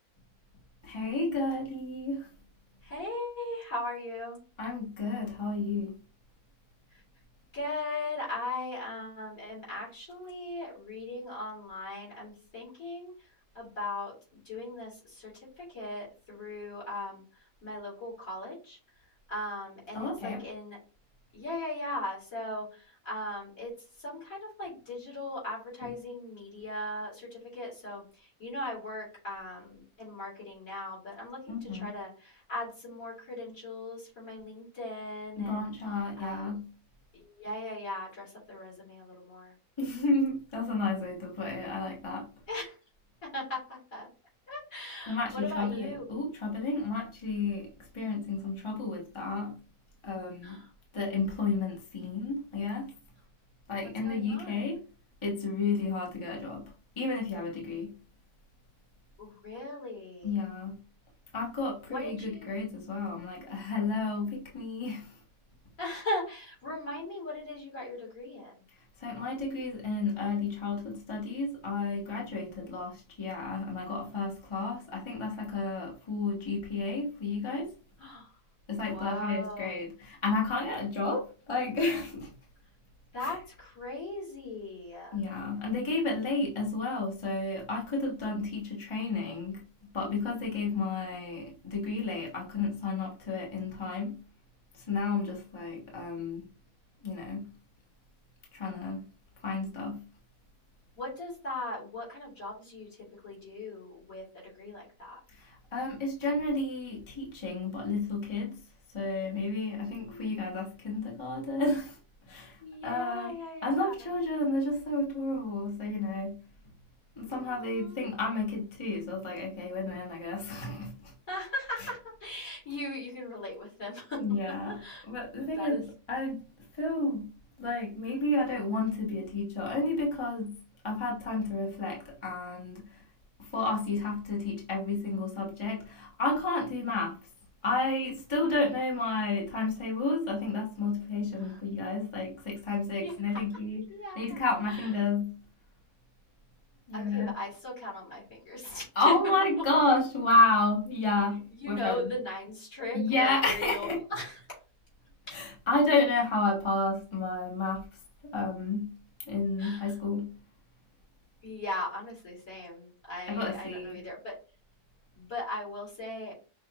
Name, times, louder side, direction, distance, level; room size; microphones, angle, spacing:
voice 1, 0.8-2.3 4.6-5.9 19.9-20.4 31.5-31.9 35.4-36.7 39.8-42.3 45.1-47.7 47.9-49.6 50.0-50.6 50.9-52.9 53.7-54.8 55.2-56.7 57.0-57.9 60.2-60.8 61.3-65.1 69.0-77.7 78.7-82.3 83.2-83.3 85.1-89.6 89.9-94.2 94.9-96.4 97.0-97.5 98.5-99.0 99.4-100.0 105.3-108.6 108.9-112.0 112.3-112.6 112.8-113.3 113.6-116.4 117.2-121.1 124.2-124.8 125.1-126.4 126.8-127.3 127.6-130.6 130.8-133.0 133.4-137.2 137.6-143.8 144.2-145.4 146.9-147.3 149.0-152.0 152.9-154.0 155.3-157.9 158.3-159.0 159.3-160.3 163.3-164.0, left 3 dB, 20° left, 1.0 m, -31 dB
voice 2, 2.8-4.4 6.9-7.0 7.5-13.3 13.5-18.8 19.3-20.8 21.3-35.7 36.2-36.5 37.1-39.5 42.5-42.8 43.2-44.1 44.5-46.2 50.4-50.7 53.8-54.7 59.2-60.3 61.9-62.6 65.8-68.6 72.6-72.7 78.0-78.3 78.7-79.9 83.1-85.2 101.0-105.2 110.0-110.6 112.6-113.9 117.3-118.1 121.3-124.2 124.6-125.0 125.4-125.8 141.4-141.6 143.0-143.4 143.9-144.4 144.7-144.9 146.9-149.1 151.5-154.6 155.3-155.4 159.6-159.9 161.4-164.4 165.1-166.3, left 2 dB, 60° left, 3.2 m, -39 dB
6.0 x 2.5 x 2.9 m
omnidirectional pair, 1.6 m